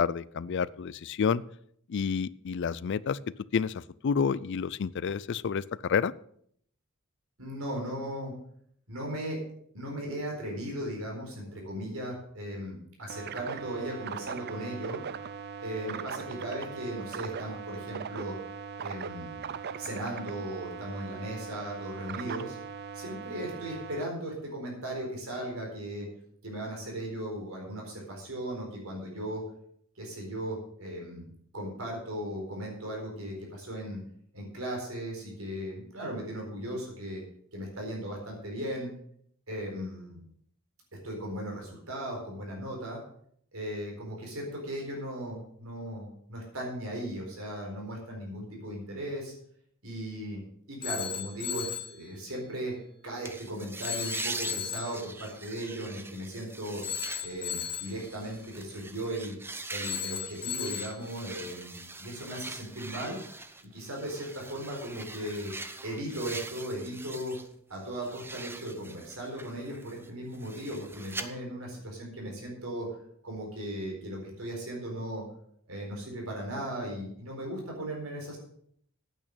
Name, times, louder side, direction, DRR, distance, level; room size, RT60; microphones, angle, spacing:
voice 1, 0.0-1.4 1.9-3.2 3.5-6.1, left 6 dB, 55° left, 20 dB, 0.4 m, -29 dB
voice 2, 7.4-8.3 8.9-9.4 9.7-15.0 15.6-18.4 18.8-19.4 19.8-22.6 22.9-26.1 26.4-29.4 30.0-31.3 31.5-34.0 34.3-37.2 37.5-38.9 39.5-40.2 41.0-43.0 43.5-49.3 49.8-50.4 50.7-52.7 53.0-56.8 57.2-59.4 59.7-63.2 63.6-65.5 65.8-67.3 67.7-72.9 73.2-75.2 75.7-78.4, right 1 dB, 80° right, 0 dB, 4.3 m, -37 dB
sound 1, 13.1-24.0, right 6 dB, 50° right, 0.5 m, -40 dB
Telephone, 50.8-52.0 53.8-55.0 56.8-58.0 59.8-61.0, left 8 dB, 25° left, 1.3 m, -36 dB
sound 2, 53.2-67.5 67.8-71.2, right 2 dB, 10° right, 0.7 m, -43 dB
9.0 x 8.7 x 6.7 m, 0.66 s
head